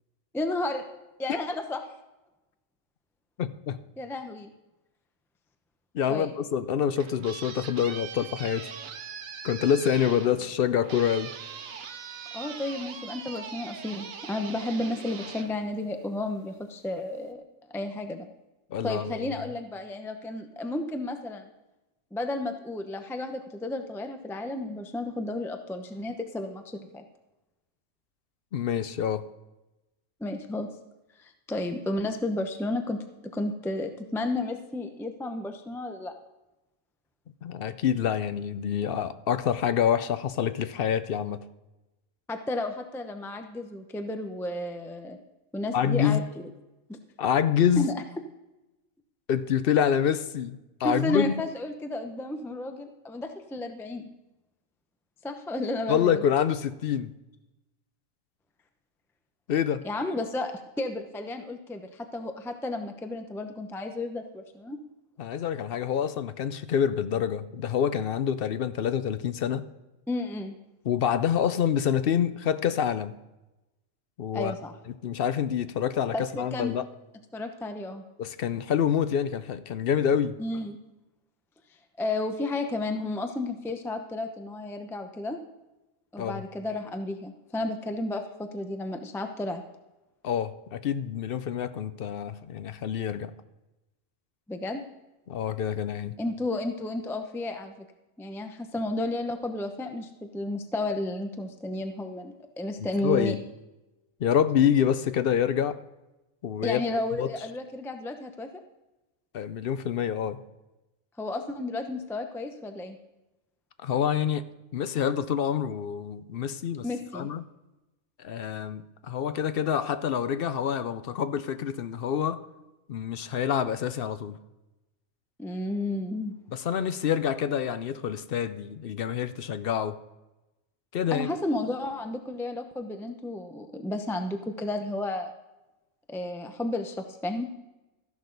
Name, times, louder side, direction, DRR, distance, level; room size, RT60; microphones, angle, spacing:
voice 1, 0.3-0.9 1.2-1.8 4.0-4.5 6.1-6.3 12.3-17.4 17.7-18.3 18.8-21.5 22.1-27.0 30.2-30.7 31.2-33.0 33.2-36.1 42.3-45.2 45.5-46.2 46.9-47.0 47.8-47.9 50.8-54.0 55.2-56.2 59.8-64.8 70.1-70.5 74.3-74.7 76.1-76.8 77.3-78.0 80.4-80.8 82.0-85.4 86.1-89.6 94.5-94.8 96.2-97.7 98.2-103.4 106.6-108.5 111.2-113.0 116.8-117.3 125.4-126.3 131.1-135.3 136.1-137.5, left 2 dB, ahead, 6 dB, 0.6 m, -32 dB
voice 2, 3.4-3.8 5.9-8.7 9.4-11.3 18.7-19.3 28.5-29.3 37.4-41.4 45.7-46.2 47.2-47.9 49.3-51.4 55.9-57.1 59.5-59.8 65.2-69.7 70.9-73.2 74.2-74.5 75.0-76.8 78.2-80.4 86.2-86.4 90.2-93.3 95.3-96.2 103.0-103.4 104.2-105.8 106.4-106.8 107.2-107.3 109.3-110.4 113.8-114.4 114.7-116.8 117.1-117.4 118.2-122.4 122.9-124.4 126.5-130.0 130.9-131.3, left 8 dB, 55° left, 12 dB, 0.7 m, -27 dB
sound 1, 6.7-16.4, right 6 dB, 80° right, 1.3 m, -41 dB
14.0 x 11.0 x 3.9 m, 1.0 s
omnidirectional pair, 1.4 m